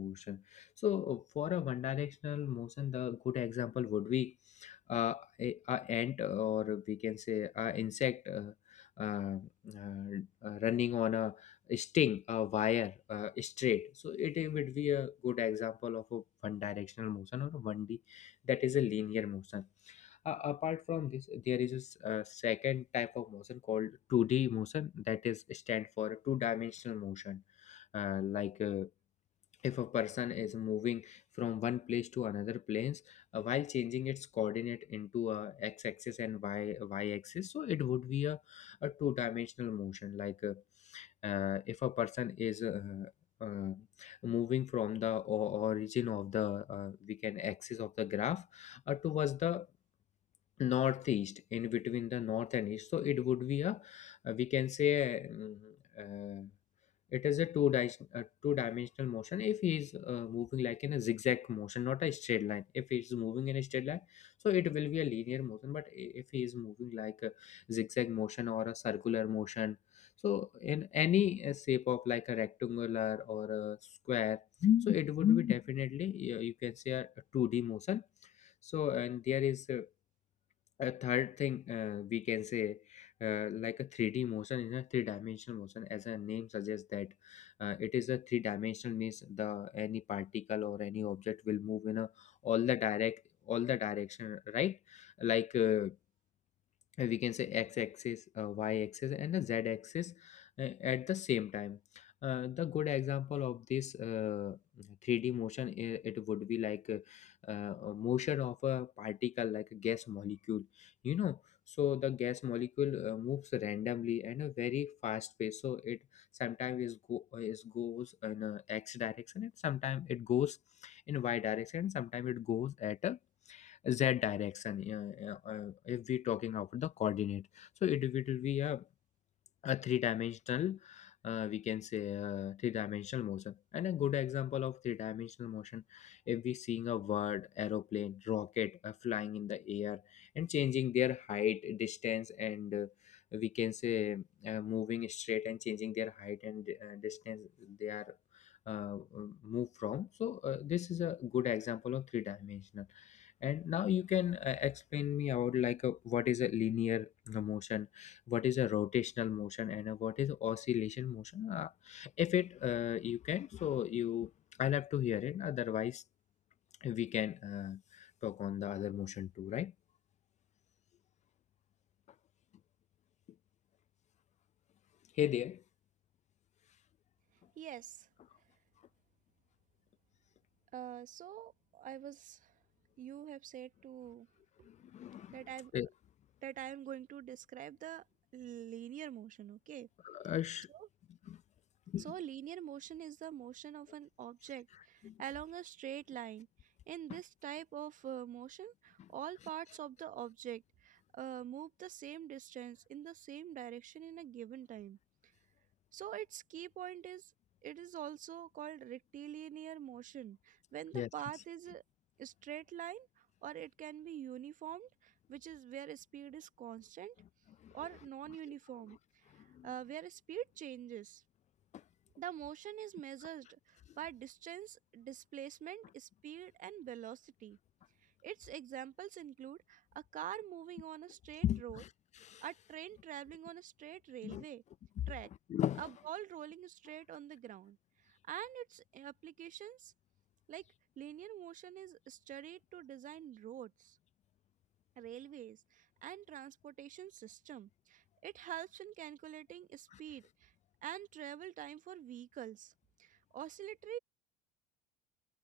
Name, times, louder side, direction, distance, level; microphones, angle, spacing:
voice 1, 0.0-28.9 29.6-43.1 43.4-49.7 50.6-56.5 57.1-79.9 80.8-96.0 97.0-111.4 111.7-120.6 120.8-123.2 123.5-128.9 129.6-164.3 164.6-166.0 166.8-169.7 175.1-175.6 184.7-185.4 185.7-185.9 190.0-190.7 191.3-191.4 191.9-192.1 195.0-195.1 210.9-211.1 217.6-217.7 219.5-219.7 231.4-231.9 232.2-232.4 234.2-234.4 235.5-235.8, left 11 dB, 35° left, 0.8 m, -35 dB
voice 2, 177.6-178.1 180.7-182.5 183.0-184.3 185.3-185.7 186.4-188.0 188.3-189.9 190.7-190.9 192.0-205.0 205.9-207.3 207.6-211.8 212.2-217.1 217.7-221.2 222.2-227.6 228.0-231.8 232.4-234.6 235.1-235.3 235.8-237.8 238.0-239.9 240.5-240.6 241.0-244.0 245.0-250.5 250.8-252.7 253.0-254.0, right 11 dB, 40° right, 1.7 m, -46 dB
figure-of-eight pair, 65°, 21 cm